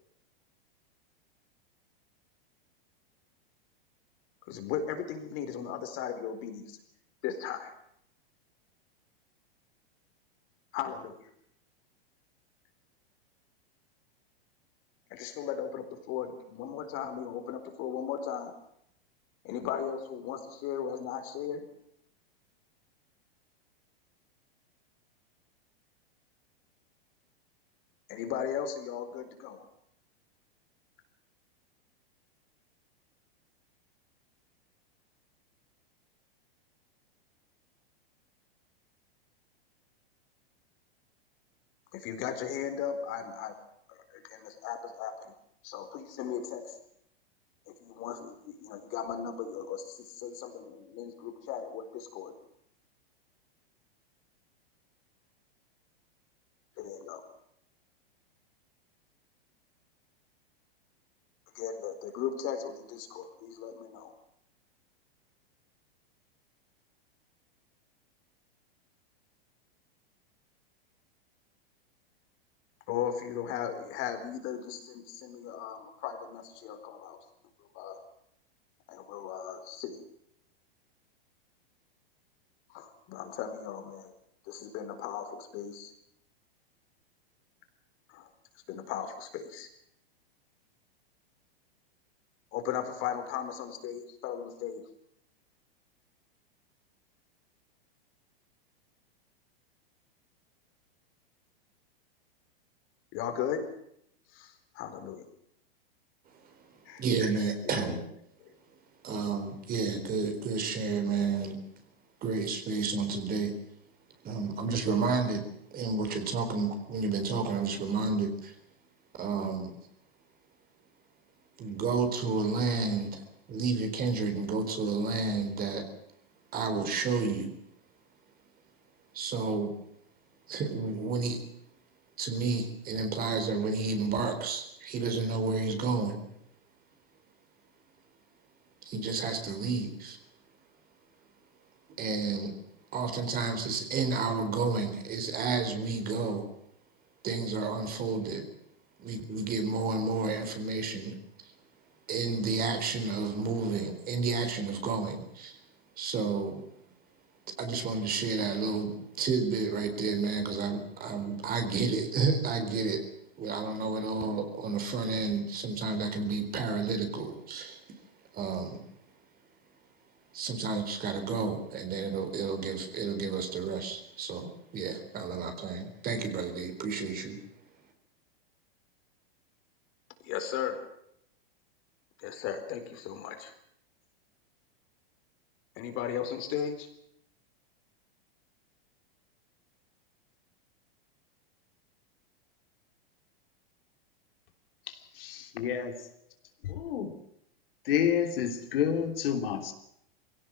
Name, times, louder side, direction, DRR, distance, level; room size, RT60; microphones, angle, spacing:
voice 1, 4.5-6.8 7.2-7.7 10.7-11.3 15.1-18.5 19.4-21.6 28.1-29.6 41.9-43.5 43.9-45.3 45.6-46.6 47.8-52.3 56.8-57.2 61.5-64.1 72.9-77.2 77.7-78.0 78.9-80.0 82.7-84.1 84.5-85.9 88.1-88.3 88.7-89.7 92.5-94.8 103.1-103.7 104.3-105.2 106.9-107.0 107.6-108.0 108.4-108.5 180.2-180.8 182.2-183.5 185.8-186.9, left 9 dB, 40° left, 7 dB, 4.3 m, -37 dB
voice 2, 107.0-108.0 109.0-111.6 112.2-113.5 114.2-118.5 119.1-119.7 121.6-123.2 123.5-125.9 126.5-127.5 129.1-129.7 130.5-131.4 132.2-136.2 138.8-140.2 142.0-142.5 142.9-146.4 147.2-148.5 149.0-151.2 152.1-155.5 156.0-156.6 157.6-163.0 163.4-167.8 168.3-168.8 170.3-177.4, right 4 dB, 30° right, 7 dB, 4.2 m, -31 dB
voice 3, 194.9-195.9 196.7-197.1 197.8-199.7, left 9 dB, 65° left, 6 dB, 3.1 m, -29 dB
22.0 x 17.0 x 7.7 m, 0.73 s
hypercardioid pair, 115°, 30 cm